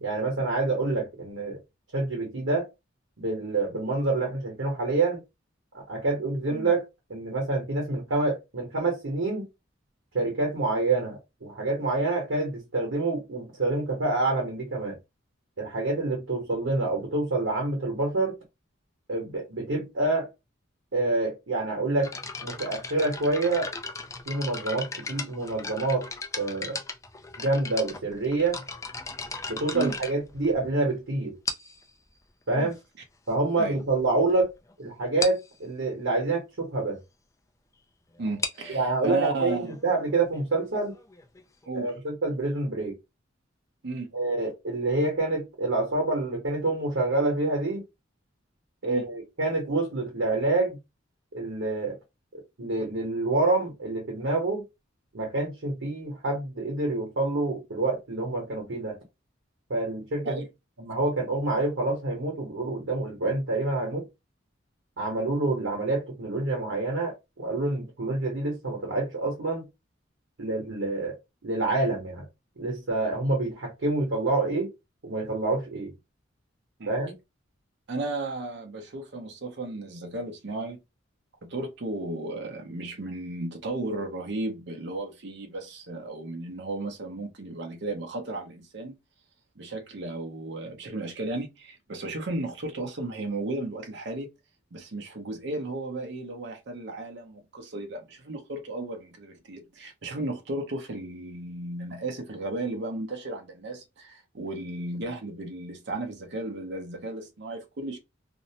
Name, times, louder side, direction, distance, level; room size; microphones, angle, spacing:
voice 1, 0.0-1.6 1.9-2.7 3.2-5.2 5.7-6.8 7.1-9.4 10.1-15.0 15.6-18.4 19.1-20.3 20.9-22.1 22.4-23.7 24.3-26.1 26.4-26.8 27.4-28.6 29.5-31.3 32.5-32.7 33.3-34.5 34.8-37.0 38.7-40.9 41.7-43.0 44.1-47.8 48.8-50.7 51.3-52.0 52.3-54.6 55.1-59.0 59.7-60.4 60.8-64.1 65.0-69.7 70.4-71.1 71.4-72.2 72.6-74.7 75.0-75.9 76.9-77.2, right 2 dB, 90° right, 0.9 m, -27 dB
sound 1, 22.0-30.9 31.5-31.9 32.7-32.8 33.4-33.5 33.8-34.0 34.3-34.4 34.7-34.8 35.2-35.5 38.2-41.7, left 4 dB, 15° left, 0.3 m, -37 dB
voice 2, 38.2-39.8 41.7-41.9 43.8-44.1 48.8-49.1 60.2-60.5 76.8-76.9 77.9-80.8 81.4-88.9 89.6-94.3 94.7-108.0, right 2 dB, 60° right, 0.6 m, -34 dB
2.5 x 2.1 x 2.7 m
head